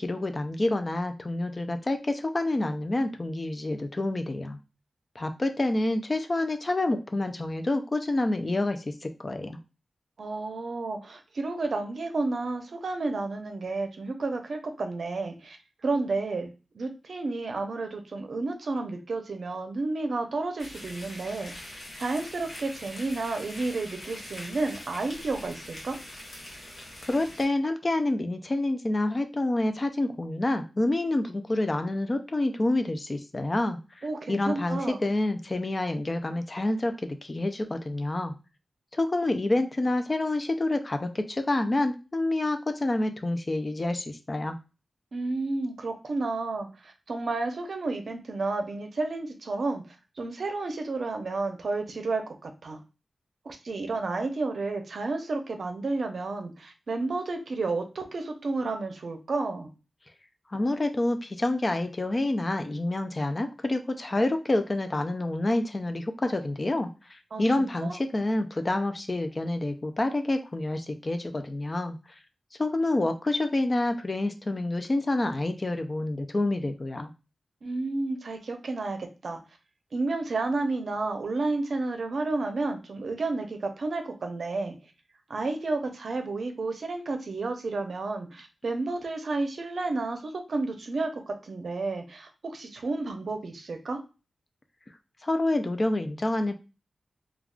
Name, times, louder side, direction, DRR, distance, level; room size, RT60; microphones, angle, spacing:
voice 1, 0.0-4.6 5.2-9.6 27.1-38.3 38.9-44.6 60.5-72.0 72.6-77.1 95.2-96.6, left 2 dB, 30° left, 7 dB, 0.4 m, -28 dB
voice 2, 10.2-15.6 15.8-26.0 34.0-35.0 45.1-49.8 50.2-52.8 53.4-59.7 67.3-68.0 77.6-79.4 79.9-84.8 85.3-94.0, right 3 dB, 65° right, 5 dB, 0.6 m, -31 dB
sound 1, 20.6-27.5, left 1 dB, 50° left, 1.0 m, -43 dB
3.5 x 2.3 x 2.3 m, 0.31 s
wide cardioid pair, 105°, 0 cm